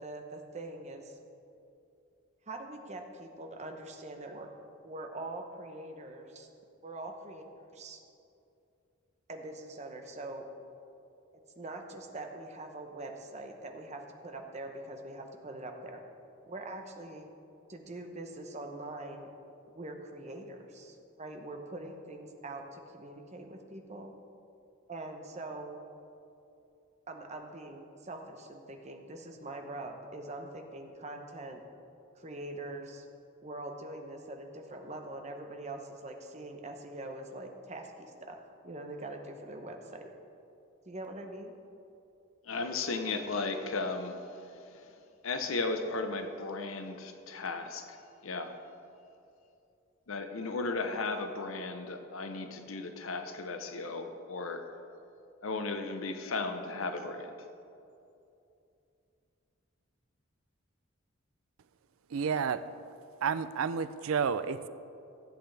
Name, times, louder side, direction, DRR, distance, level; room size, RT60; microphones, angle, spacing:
voice 1, 0.0-1.2 2.5-4.5 4.8-6.5 6.8-8.0 9.3-10.5 11.6-16.0 16.4-17.3 17.7-19.3 19.7-24.1 24.9-25.8 27.1-31.6 32.2-33.0 33.4-38.4 38.6-40.1 40.9-41.5, right 2 dB, 35° right, 3 dB, 0.9 m, -43 dB
voice 2, 42.4-44.9 45.2-48.0 48.2-48.5 50.1-54.7 55.4-57.3, left 3 dB, 85° left, 7 dB, 0.8 m, -35 dB
voice 3, 62.1-62.6 63.2-64.7, right 6 dB, 85° right, 14 dB, 0.4 m, -30 dB
15.5 x 8.0 x 3.4 m, 2.7 s
head